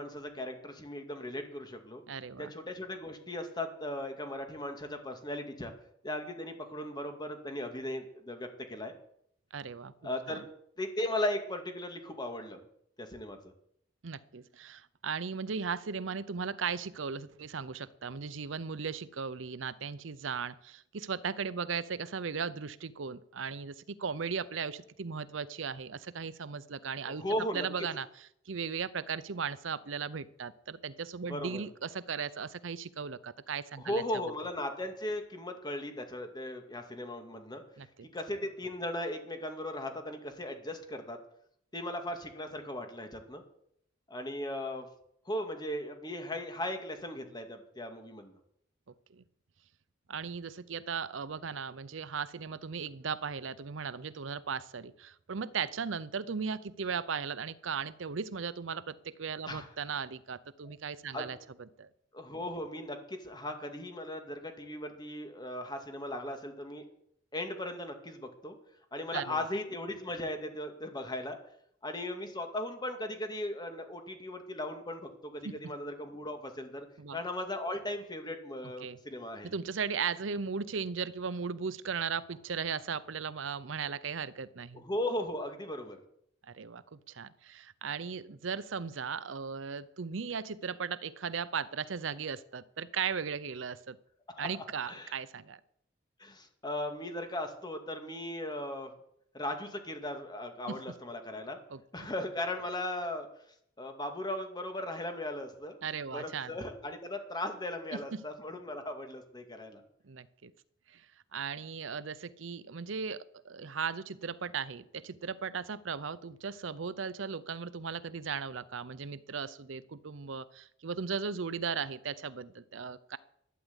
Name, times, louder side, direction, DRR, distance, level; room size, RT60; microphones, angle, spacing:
voice 1, 0.0-2.0 2.4-5.7 6.0-8.9 10.0-10.5 10.8-12.6 13.0-13.4 27.1-27.7 31.3-31.6 33.8-37.6 38.1-41.2 41.7-43.4 44.1-44.9 45.3-48.4 59.4-59.7 60.7-60.8 61.1-61.3 62.1-66.9 67.3-68.5 68.9-71.4 71.8-76.9 77.1-79.5 84.8-86.0 94.4-94.5 94.8-95.2 96.2-98.9 99.3-101.6 101.9-103.3 103.8-105.8 106.1-109.8, left 1 dB, 20° left, 5 dB, 2.2 m, -37 dB
voice 2, 2.1-2.5 9.5-9.9 10.3-10.4 14.0-27.2 27.5-28.1 28.5-34.0 37.8-38.1 49.1-49.2 50.1-61.9 69.1-69.5 75.4-75.5 77.0-77.2 78.8-79.0 79.4-84.8 86.5-94.0 94.4-95.6 100.7-100.8 101.7-102.1 105.8-106.5 108.1-108.2 110.0-110.5 110.9-111.1 111.3-123.2, right 6 dB, 80° right, 17 dB, 0.7 m, -37 dB
12.5 x 9.5 x 8.1 m, 0.71 s
head